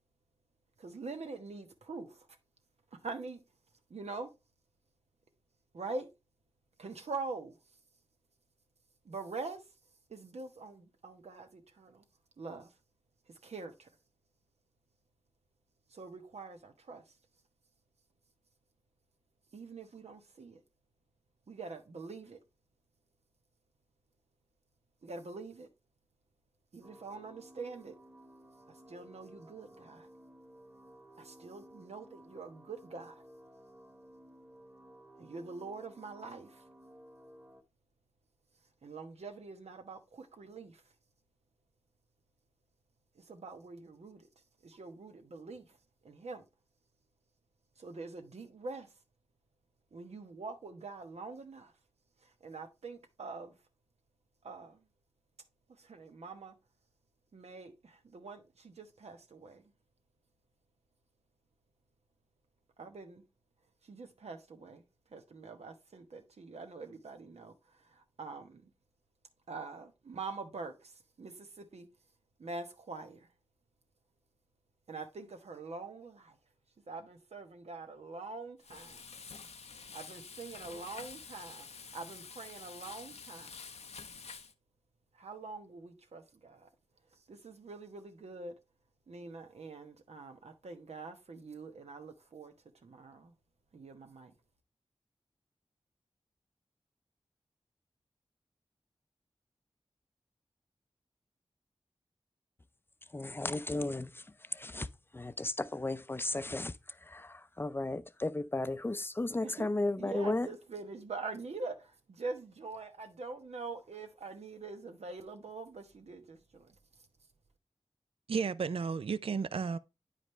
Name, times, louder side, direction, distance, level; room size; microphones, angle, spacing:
voice 1, 0.8-2.3 2.9-3.4 3.9-4.3 5.7-6.1 6.8-7.6 9.0-9.6 10.1-12.0 12.4-12.7 13.4-13.9 15.9-17.2 19.5-20.6 21.5-22.4 25.0-25.7 26.7-27.9 28.7-30.1 31.2-33.2 35.2-36.6 38.8-40.8 43.1-44.3 44.6-45.8 46.0-46.4 47.8-48.9 49.9-51.7 52.2-53.5 54.4-54.9 55.7-56.5 57.3-59.7 62.8-63.2 63.8-64.8 65.1-68.7 69.5-71.9 72.4-73.3 74.9-76.4 76.9-79.0 79.9-83.7 85.1-86.7 87.1-88.5 89.1-92.5 92.8-93.3 93.7-94.3 109.4-109.7 110.0-116.8, right 3 dB, 80° right, 1.1 m, -44 dB
sound 1, 26.8-37.6, equal, 20° right, 1.5 m, -56 dB
Frying (food), 78.6-84.5, left 5 dB, 80° left, 0.7 m, -48 dB
voice 2, 103.1-104.9 105.1-110.5, left 2 dB, 20° left, 0.5 m, -35 dB
voice 3, 118.3-119.8, right 5 dB, 60° right, 0.4 m, -33 dB
9.3 x 5.1 x 3.2 m
cardioid pair, 45°, 11 cm